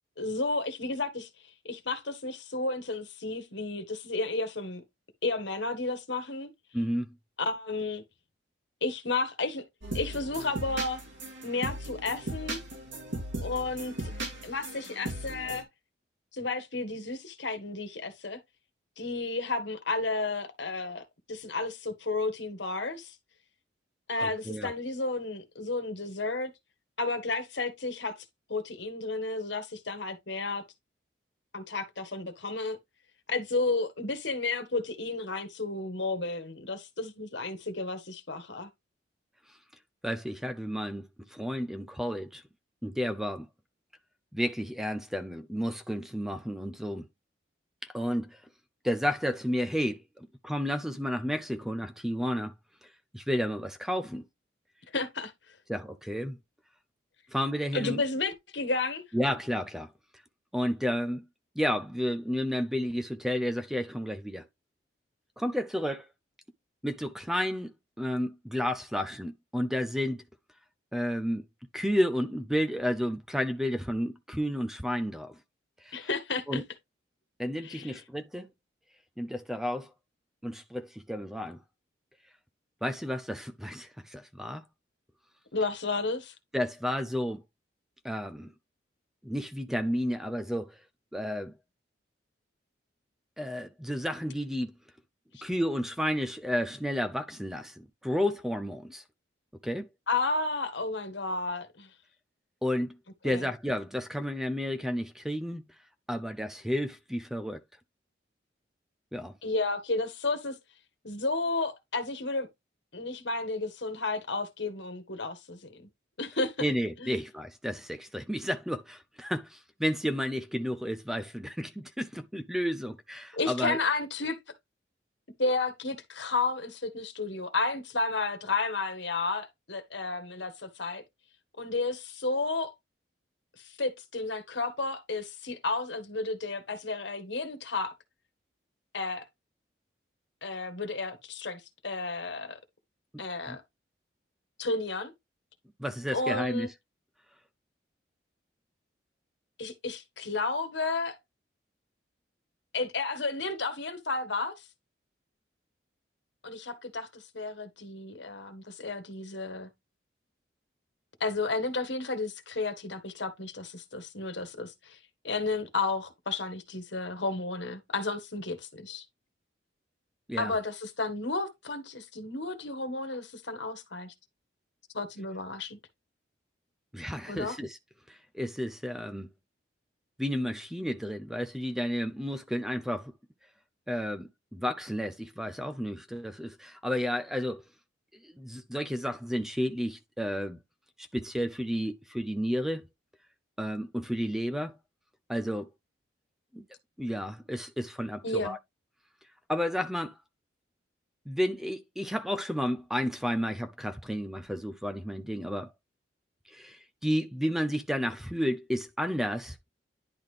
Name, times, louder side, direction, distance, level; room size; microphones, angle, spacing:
voice 1, 0.2-1.3 1.6-4.8 5.2-6.5 7.4-8.0 8.8-9.6 9.9-11.0 11.4-12.6 13.4-14.1 14.4-15.7 16.3-18.4 19.0-23.1 24.1-26.5 27.0-28.2 28.5-30.6 31.5-32.8 33.3-38.7 54.9-55.3 57.7-59.0 75.9-76.6 77.6-78.0 85.5-86.3 100.1-101.9 103.2-103.5 109.4-110.5 111.0-112.5 112.9-115.8 116.2-116.7 117.0-117.1 123.3-124.4 125.4-131.0 131.6-132.7 133.6-137.9 138.9-139.2 140.4-142.6 143.2-143.6 144.6-145.1 146.1-146.7 149.6-151.2 152.7-154.7 156.4-159.7 161.2-165.0 165.2-169.0 170.4-174.1 174.9-175.8 177.3-177.6 198.2-198.6, left 3 dB, 70° left, 1.5 m, -32 dB
voice 2, 6.7-7.1 24.2-24.7 40.0-42.4 42.8-43.5 44.3-47.1 47.8-48.4 48.8-52.5 52.8-54.2 55.7-56.4 57.3-58.0 59.1-59.9 60.5-61.2 61.6-64.5 65.4-66.1 66.8-70.2 70.9-71.4 71.7-75.4 75.8-76.1 76.5-76.6 77.4-78.5 79.2-79.9 80.4-81.6 82.8-84.6 86.5-87.4 88.0-88.5 89.2-90.8 91.1-91.5 93.4-94.7 95.4-99.0 99.6-99.9 102.6-103.0 103.2-105.6 106.1-107.6 109.1-109.3 116.6-123.8 143.5-143.6 145.8-146.7 170.3-170.5 176.9-177.8 178.1-179.3 180.2-183.1 183.9-187.6 188.2-190.6 191.0-192.9 193.6-194.8 195.3-195.7 196.5-196.6 197.0-198.6 199.5-200.1 201.3-205.7 206.5-209.6, equal, ahead, 0.5 m, -32 dB
sound 1, 9.8-15.6, right 1 dB, 80° right, 2.6 m, -37 dB
10.5 x 3.8 x 3.3 m
head